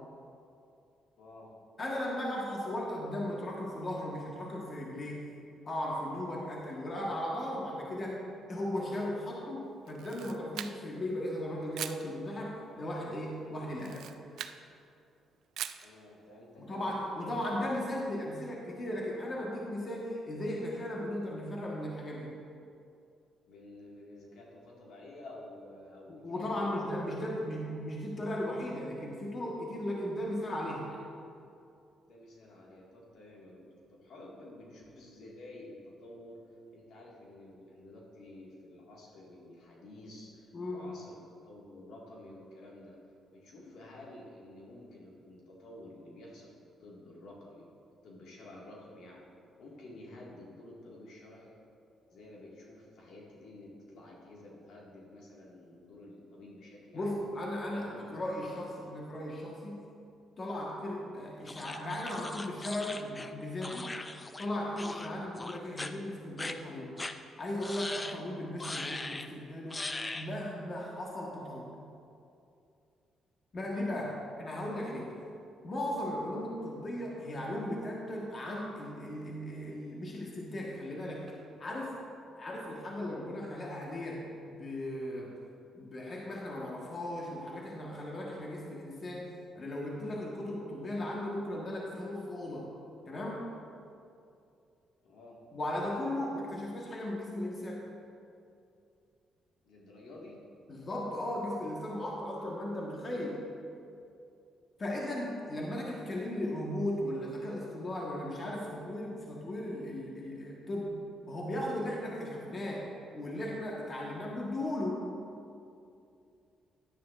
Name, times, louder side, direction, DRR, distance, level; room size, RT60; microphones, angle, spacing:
voice 1, 1.2-1.5 15.8-17.8 23.5-26.7 32.1-36.4 36.7-43.0 43.3-46.5 46.8-47.7 48.0-49.3 49.6-51.5 52.1-57.2 57.7-58.3 65.1-65.5 74.0-74.3 95.0-95.4 99.6-100.4, left 1 dB, 75° left, -3 dB, 1.8 m, -51 dB
voice 2, 1.8-5.3 5.6-14.1 16.6-22.3 26.1-31.0 40.5-40.9 56.9-59.9 60.4-63.9 64.4-66.9 67.4-69.8 70.1-71.7 73.5-74.1 74.4-75.2 75.6-81.3 81.6-82.0 82.4-85.3 85.7-92.7 93.1-93.4 95.5-97.9 100.7-103.5 104.8-111.0 111.3-112.9 113.1-115.1, left 1 dB, 40° left, -3 dB, 1.3 m, -36 dB
Camera, 9.9-11.0 11.7-12.1 13.7-14.6 15.6-15.9, right 10 dB, 75° right, 0.3 m, -41 dB
Tiny vicious creature, 61.5-64.5 64.8-65.1 65.4-65.9 66.4-66.5 67.0-67.1 67.6-68.2 68.6-69.3 69.7-70.3, left 2 dB, 20° left, 0.4 m, -39 dB
11.0 x 9.4 x 2.5 m, 2.5 s
cardioid pair, 90°, 0 cm